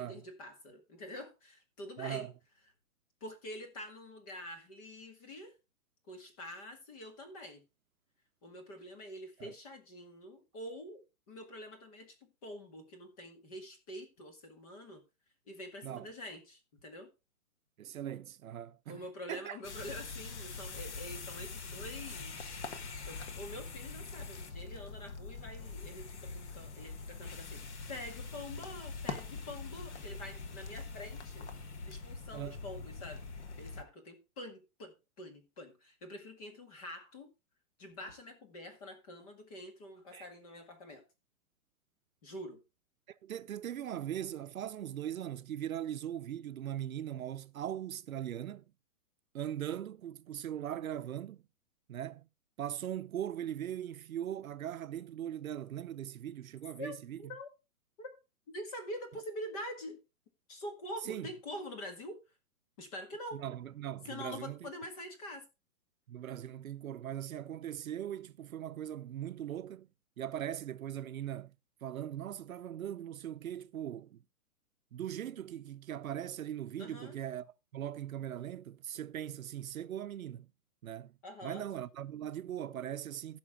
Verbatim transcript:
poder de pássaro, entendeu? Tudo bem. Aham. Porque ele tá num lugar livre, com espaço, e eu também. O meu problema é ele É. fechadinho, ou o meu problema também é tipo pombo, que não tem respeito ao ser humano e vem pra cima da Não, gente, entendeu? excelentes. Aham. O meu problema, o meu problema assim, são, é- é- são esses dois. O meu filho não sabe, ele anda na rua e vai, ele fica brincando, ele fica cantando assim, pegue o pombo, pegue o pombo. Ele vai na minha frente, expulsando os Ah, pombos, sabe? Ele sabe que eu tenho pânico, pânico, pânico, pânico. Eu prefiro que entre um rato debaixo da minha coberta na cama do que entre um passarinho no meu apartamento. Juro. Te- te- Teve uma vez, faz uns dois anos, que viralizou o vídeo de uma menina, uma aus- australiana, andando com, com o celular gravando, né? Passou um corvo, ele veio e enfiou a garra dentro do olho dela. Lembra desse vídeo? Chegou a ver esse vídeo? Nem sabia da possibilidade. Socorro, tem Sim. corvo no Brasil? Espero que não. Não, no, não, no Senão eu não Brasil vou não tem, poder mais sair de casa. no Brasil não tem corvo. Mas assim, aconteceu e tipo, foi uma coisa muito louca. E aparece depois a menina falando, nossa, eu tava andando, não sei o quê, tipo, do jeito que, que, que aparece ali no vídeo, porque Aham, ela coloca em câmera lenta, você pensa assim, cegou a menina, né? Mas aham. não, ela tava lá de boa, aparece assim,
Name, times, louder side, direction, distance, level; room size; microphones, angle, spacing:
voice 1, 0.0-2.3 3.2-5.5 6.1-7.6 8.4-15.0 15.5-17.1 18.9-22.6 23.1-31.5 31.9-33.2 33.6-37.3 37.8-41.0 42.2-42.6 56.8-57.5 58.0-58.1 58.5-60.0 60.5-62.2 62.8-63.4 64.1-65.4 76.8-77.2 81.2-81.6, left 1 dB, 25° left, 2.0 m, -46 dB
voice 2, 2.0-2.3 9.4-9.5 15.8-16.1 17.8-19.6 32.3-32.6 40.1-40.3 43.2-48.7 49.3-51.4 51.9-52.3 52.6-57.3 61.0-61.3 63.3-64.7 66.1-69.9 70.2-71.5 71.8-74.2 74.9-80.5 80.8-83.4, right 11 dB, 65° right, 0.7 m, -40 dB
sound 1, 19.6-33.8, left 4 dB, 50° left, 1.6 m, -43 dB
16.0 x 6.0 x 3.7 m
hypercardioid pair, 180°, 44 cm